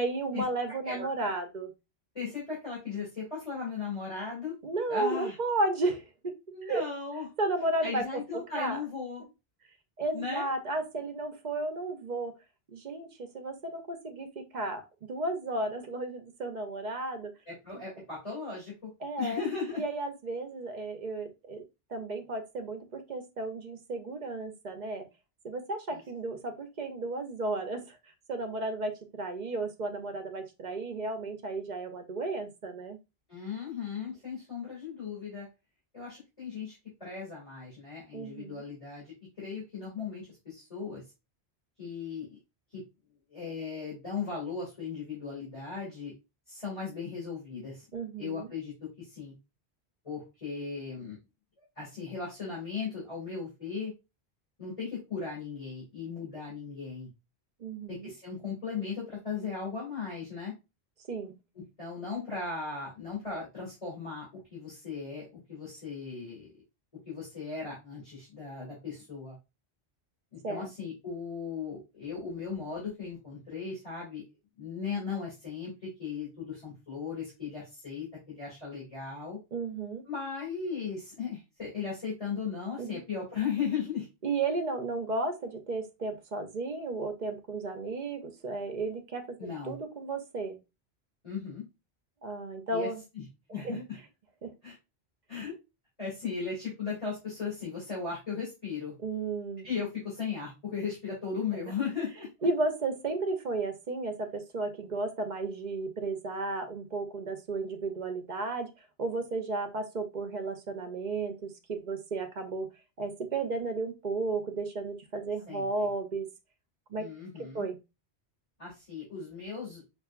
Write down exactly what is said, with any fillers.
aí Tem uma sempre leva o aquela. namorado. Tem sempre aquela que diz assim: "Eu posso levar meu namorado?". Não, não Ah, pode. não. Seu namorado Aí vai diz: "Ah, então tá, eu fofocar? não vou", né. Exato. "Ah, se ele não for, eu não vou". Gente, se você não conseguir ficar duas horas longe do seu namorado, É pro é é patológico. é, e aí às vezes, eh, eu eh, também pode ser muito por questão de insegurança, né. Se você achar que em Isso. du só porque em duas horas seu namorado vai te trair ou a sua namorada vai te trair, realmente aí já é uma doença, né. Uhum, sem sombra de dúvida. Eu acho que tem gente que preza mais, né, a Uhum, individualidade e creio que normalmente as pessoas que que, eh, dão valor à sua individualidade são mais bem resolvidas. Eu uhum, acredito que sim, porque, assim, relacionamento, ao meu ver, não tem que curar ninguém e mudar ninguém. Tem que uhum. ser um complemento para trazer algo a mais, né. Sim. Então não para não para transformar o que você é, o que você o que você era antes da da pessoa. Então Certo. assim, o eu o meu modo que eu encontrei, sabe, né, não é sempre que tudo são flores, que ele aceita, que ele acha legal, Uhum. mas, eh, se ele aceitando ou não, assim, é Uhum. pior para ele. E ele não não gosta de ter esse tempo sozinho ou tempo com os amigos? Eh, ele quer fazer Não. tudo com você? Uhum. Ah, E então assim é assim, ele é tipo daquelas pessoas assim: "Você é o ar que eu respiro", hum. e eu fico sem ar, porque ele respira todo o meu. E você sempre foi assim, essa pessoa que gosta mais de prezar um pouco da sua individualidade, ou você já passou por relacionamentos que você acabou, eh, se perdendo ali um pouco, deixando de fazer Sempre. hobbies? Como é que Uhum. foi? Assim, os meus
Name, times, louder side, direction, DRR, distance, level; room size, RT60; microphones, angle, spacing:
voice 1, 0.0-1.7 4.6-6.4 6.7-6.8 7.4-8.0 8.6-8.8 10.0-12.3 12.7-14.3 14.5-17.3 19.0-19.4 19.8-21.6 21.9-25.0 25.4-28.0 28.3-33.0 38.1-38.6 47.9-48.5 57.6-58.1 61.1-61.3 70.4-70.7 79.5-80.0 82.8-83.0 84.2-89.2 89.6-90.6 92.2-93.0 93.5-93.8 94.4-94.5 99.0-99.7 102.4-108.7 109.0-112.7 113.0-116.3 116.9-117.1 117.4-117.8, right 2 dB, 50° right, 6 dB, 0.7 m, -33 dB
voice 2, 0.8-1.3 2.1-4.5 4.9-5.4 6.5-7.3 7.8-9.2 10.1-10.5 17.5-18.9 19.2-19.8 25.9-26.0 33.3-35.5 35.9-41.0 41.8-42.4 42.7-42.8 43.3-46.1 46.5-47.8 48.2-49.3 50.0-51.2 51.8-53.9 54.6-57.1 57.9-60.6 61.5-66.5 67.1-69.4 70.3-74.2 74.6-79.4 80.1-84.1 89.4-89.8 91.2-91.6 92.7-92.9 93.1-93.2 93.5-94.0 94.6-94.8 95.3-95.5 96.0-98.9 99.6-102.3 115.5-115.6 117.0-117.7 118.6-119.8, left 5 dB, 30° left, -7 dB, 2.3 m, -37 dB
5.7 x 2.4 x 2.4 m, 0.25 s
omnidirectional pair, 1.1 m